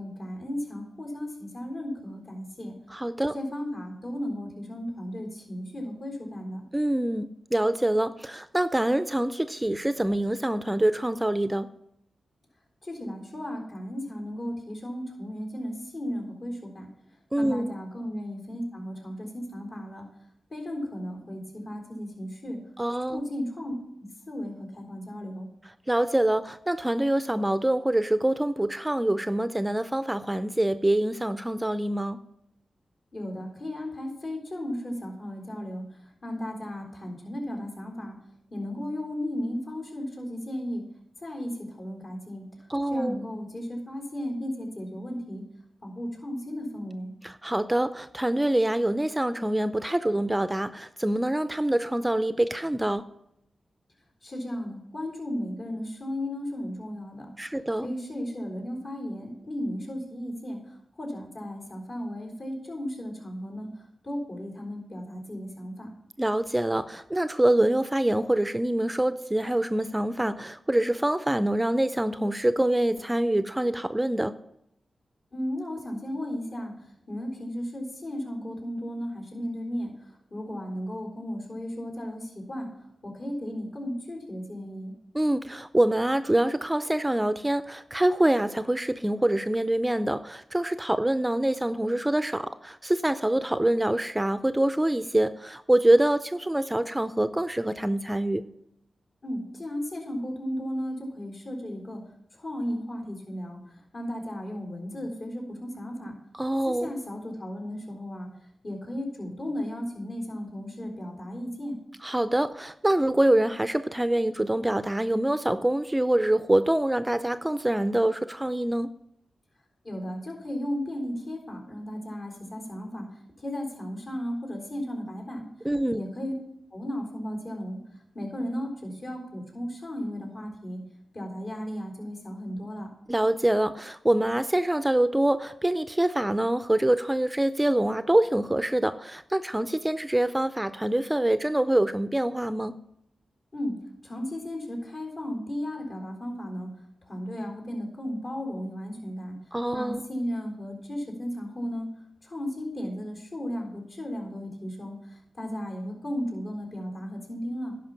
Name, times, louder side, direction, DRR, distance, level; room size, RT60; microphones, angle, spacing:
voice 1, 0.0-2.8 3.3-6.6 12.8-16.9 17.4-20.1 20.5-22.6 23.1-23.7 24.3-25.5 33.1-38.2 38.5-40.8 41.2-42.4 42.9-45.5 45.8-47.1 54.2-57.6 57.8-65.9 75.3-82.7 83.0-84.9 99.2-102.0 102.3-106.2 106.7-108.3 108.6-111.8 119.8-125.5 125.9-126.3 126.7-127.8 128.1-130.8 131.1-132.9 143.5-143.7 144.0-146.7 147.0-149.3 149.7-151.9 152.2-157.8, equal, 55° left, 0 dB, 4.0 m, -35 dB
voice 2, 2.9-3.3 6.7-11.7 17.3-17.7 22.8-23.3 25.9-32.2 42.7-43.2 47.2-53.1 57.4-57.9 66.2-74.4 85.1-98.4 106.4-106.9 112.0-118.9 125.6-126.0 133.1-142.8 149.5-150.1, right 1 dB, 15° right, 12 dB, 0.5 m, -25 dB
11.5 x 5.1 x 7.0 m, 0.78 s
cardioid pair, 60°, 0 cm